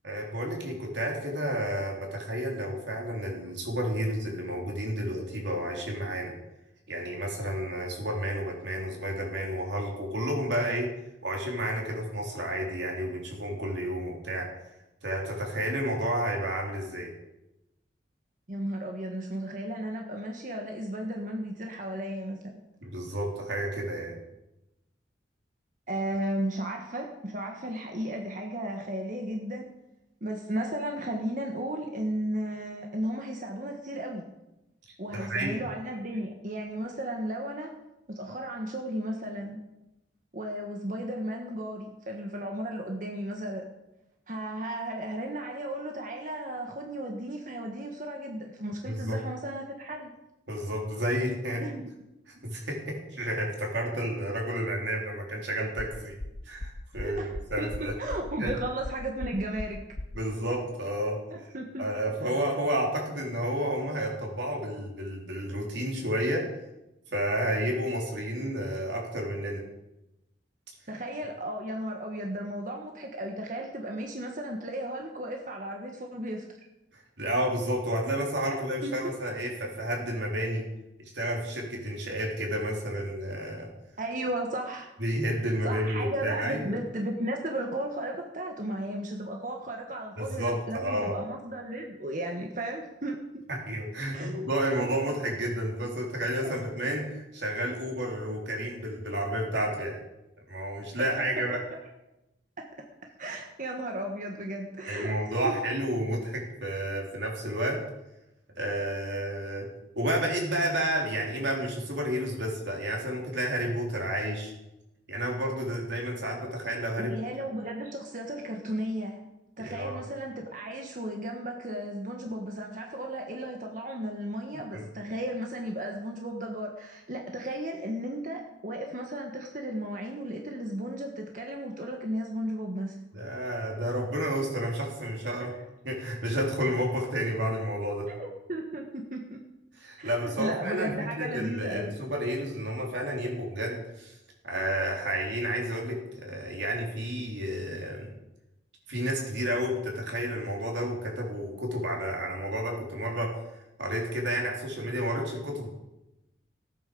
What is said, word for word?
أه بقول لك ايه، كنت قاعد كده بتخيل لو فعلا السوبر هيروز اللي موجودين دلوقتي بقوا عايشين معانا. يعني مثلا سوبرمان وباتمان وسبايدر مان وهالك وكلهم بقى ايه بقوا عايشين معانا كده في مصر عادي يعني، وبنشوفهم كل يوم وبتاع. ت- تتخيلي الموضوع هيبقى عامل ازاي؟ يا نهار ابيض، مش متخيله ان انا ابقى ماشيه والاقي سبايدر مان بيطير حواليا مثلا. بالظبط حاجة كده يعني. آه مش عارفه مش عارفه الحقيقه، دي حاجه خياليه جدا. بس مثلا خلينا نقول ان ان هم هيساعدونا كتير قوي، ده وهيسهلوا حقيقي. علينا الدنيا. يعني مثلا لو انا متاخره عن شغلي مثلا و- وسبايدر مان جاري في ال- في العماره اللي قدامي مثلا، ه- ه- هرن عليه اقول له تعالى خدني وديني، فهيوديني بسرعه جدا، فمشكله الزحمه بالظبط. مثلا هتتحل. بالظبط زي زي افتكرت الرجل العناب لما كان شغال تاكسي في السنة اللي فاتت. وبيخلص حاجات من الجمارك. بالظبط اه. آه، فهو هو اعتقد ان هو هم هيطبعوا بال بال بالروتين شويه، فهيبقوا مصريين آه، اكتر مننا. تخيل، اه يا نهار ابيض، ده الموضوع مضحك قوي. تخيل تبقى ماشي مثلا تلاقي هالك واقف على عربية فول بيفطر. اه بالظبط، وهتلاقي مثلا هالك بقى بيشتغل مثلا ايه في في هد المباني، يشتغل في شركه انشاءات كده مثلا، آه، ايوه صح. بيهد صح، المباني حاجة وبتاع، بقى بت ايوه. بت بتناسب القوة الخارقة بتاعته. ما هي مش هتبقى قوة خارقة على الفاضي، لا بالظبط لازم تبقى اه. مصدر رزقه، يعني فاهم. ايوه. الموضوع الموضوع مضحك جدا، بس تخيل مثلا باتمان شغال اوبر وكريم بال- بالعربيه بتاعته يعني، ما هو مش لاقي حاجه بقى. يا نهار ابيض بجد. الموضوع حلو ومضحك في في نفس الوقت. آه وبقى بقيت بقى بقى يعني ايه بقى، مش السوبر هيروز بس بقى، يعني مثلا ممكن تلاقي هاري بوتر عايش. يعني انا برضو دا دايما ساعات بتخيل لو هاري ويا بوتر. لو بجد الشخصيات الكرتونية. تخيل يا مثلا تبقى عايش وجنبك سبونج بوب، بس انا مش عارفه اقولها ايه اللي هيطلعه من الميه. بس تخيل مثلا يبقى سبونج بوب ده جار. لا، تخيل ان انت واقف مثلا تغسل المواعين ولقيت السبونجه بتتكلم وبتقولك ان هي سبونج بوب مثلا. ده ده ربنا يستر، انا مش شخص مش ه- مش هدخل المطبخ تاني بعد الموضوع ده. لا بس هو لا فعلا بجد حاجه فكرة ال- لذيذه قوي. السوبر هيروز ان هم فعلا يبقوا بجد آه حقيقيين. عايز اقول لك آه يعني في آه في ناس كتير قوي بتتخيل الموضوع ده وكتبوا كتب على على الموضوع ده. كنت مرة قريت كده يعني على السوشيال ميديا، ما قريتش الكتب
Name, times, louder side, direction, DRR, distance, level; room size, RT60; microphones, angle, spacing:
voice 1, 0.0-6.3 6.9-10.9 11.2-14.5 15.0-17.1 22.8-24.2 35.1-35.6 48.9-49.2 50.5-51.6 52.3-56.2 56.5-57.9 58.4-58.5 60.1-61.2 61.8-66.5 67.1-69.6 77.2-80.7 81.1-83.7 85.0-86.7 90.2-91.2 93.5-100.0 100.5-101.6 103.3-103.4 104.9-107.8 108.6-109.7 110.0-114.5 115.1-117.1 119.6-120.0 124.7-124.9 133.1-135.5 135.8-138.1 139.8-144.1 144.4-148.1 148.9-153.4 153.8-155.7, equal, 80° right, 0 dB, 3.8 m, -31 dB
voice 2, 18.5-22.5 25.9-29.6 30.2-34.3 35.0-37.7 38.1-39.6 40.3-43.6 44.3-50.1 51.6-51.9 57.0-59.8 61.3-61.9 62.2-62.4 70.9-76.4 78.5-79.2 84.0-84.9 85.6-93.2 94.1-94.3 94.8-95.0 101.0-101.1 103.2-105.5 116.9-119.3 119.6-133.0 135.5-135.6 138.1-139.4 140.0-142.0, right 1 dB, 45° right, 2 dB, 1.5 m, -35 dB
sound 1, 55.8-60.2, left 1 dB, 55° left, 1.0 m, -37 dB
16.0 x 9.0 x 7.0 m, 0.93 s
head